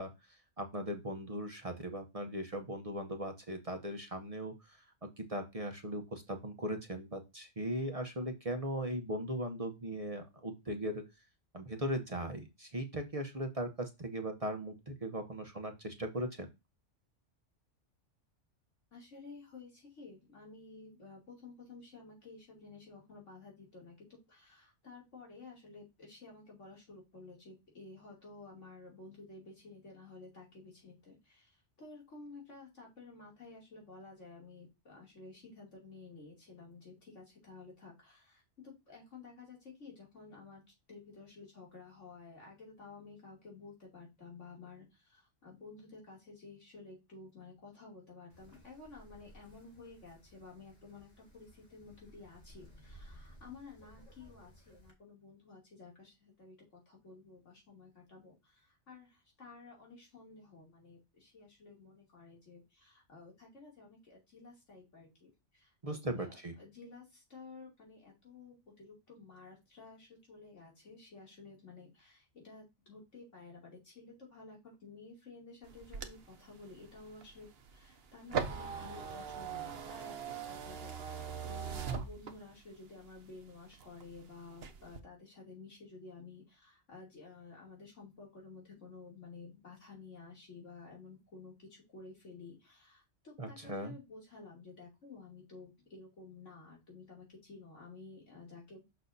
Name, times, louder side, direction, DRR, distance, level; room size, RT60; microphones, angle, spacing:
voice 1, 0.0-11.0 11.5-16.5 65.8-66.5 93.4-93.9, right 1 dB, 35° right, 5 dB, 0.8 m, -39 dB
voice 2, 18.9-40.6 40.9-98.9, left 3 dB, 85° left, -2 dB, 3.0 m, -53 dB
Wind, 48.3-54.9, equal, 35° left, 1.9 m, -58 dB
sound 1, 75.6-82.7 83.2-84.2 84.5-85.0, right 6 dB, 60° right, 1.0 m, -41 dB
6.4 x 6.2 x 2.7 m, 0.23 s
omnidirectional pair, 1.2 m